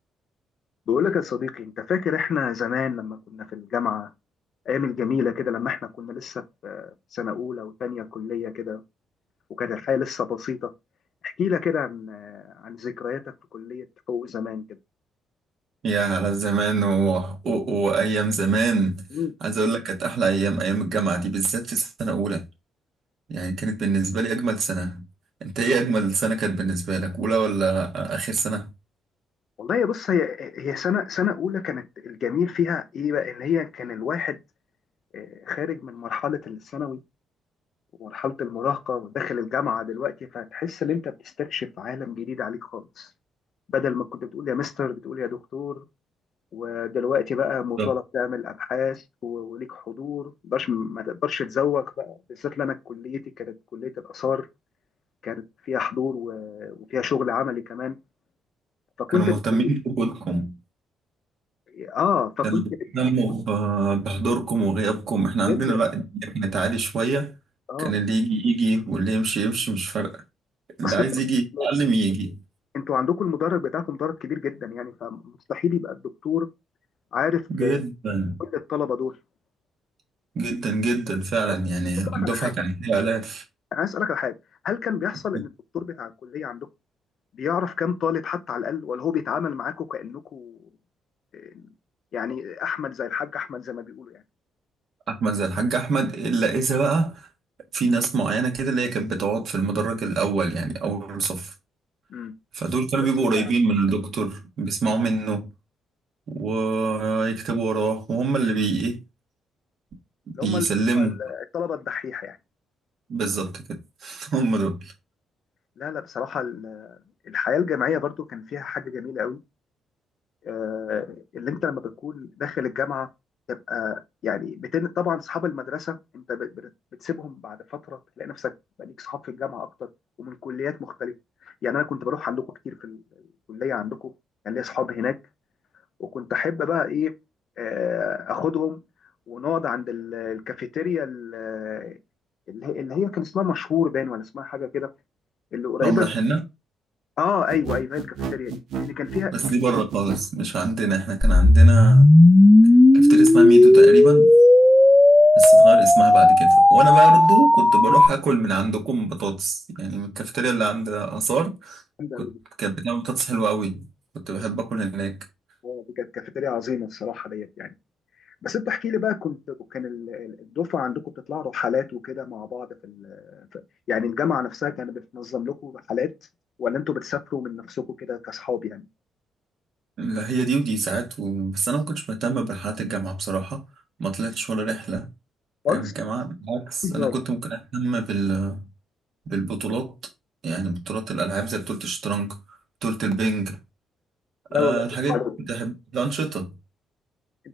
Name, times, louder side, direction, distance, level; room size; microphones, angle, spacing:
voice 1, 0.9-4.1 4.7-8.8 9.6-10.7 11.2-14.8 19.1-19.3 29.6-34.4 35.1-37.0 38.0-43.1 43.7-45.8 46.5-54.5 55.2-58.0 59.0-59.7 61.7-62.6 65.5-65.8 67.7-67.9 70.8-71.7 72.7-76.5 77.1-77.8 78.4-79.2 82.1-82.5 83.7-84.3 84.6-85.5 85.7-86.7 87.3-90.6 91.3-91.6 92.1-94.2 102.1-102.3 103.2-103.4 110.4-110.7 110.9-112.4 115.8-117.0 117.3-119.4 120.4-123.1 123.5-126.7 127.0-128.5 128.8-129.7 130.2-131.1 131.6-133.0 133.5-134.1 134.4-135.2 136.0-137.1 137.6-138.8 139.3-142.0 142.5-144.9 145.5-146.1 147.2-149.3 162.0-162.4 165.6-167.7 168.4-169.4 169.7-173.6 173.9-176.1 176.6-178.9 185.6-185.9 186.8-187.1 194.5-195.4, left 7 dB, 60° left, 0.7 m, -28 dB
voice 2, 15.8-19.0 19.4-22.4 23.3-25.0 25.4-28.7 47.8-47.9 59.1-60.5 62.4-67.3 67.8-70.2 70.8-72.4 77.5-78.4 80.3-83.4 95.1-97.3 97.7-101.5 102.5-105.5 106.3-109.0 110.3-111.2 113.1-114.9 145.8-146.4 149.3-152.1 152.9-154.3 155.3-161.8 162.1-162.3 162.6-163.9 164.3-165.2 180.0-183.6 184.0-185.1 185.7-187.4 187.7-188.6 189.3-189.9 190.4-192.3 192.8-193.6 194.5-195.2 195.5-196.5, right 4 dB, 60° right, 1.4 m, -25 dB
sound 1, 147.5-150.3, right 5 dB, 75° right, 0.8 m, -30 dB
sound 2, 151.2-158.1, left 1 dB, 10° left, 0.5 m, -13 dB
4.1 x 2.6 x 4.6 m
cardioid pair, 90°, 0 cm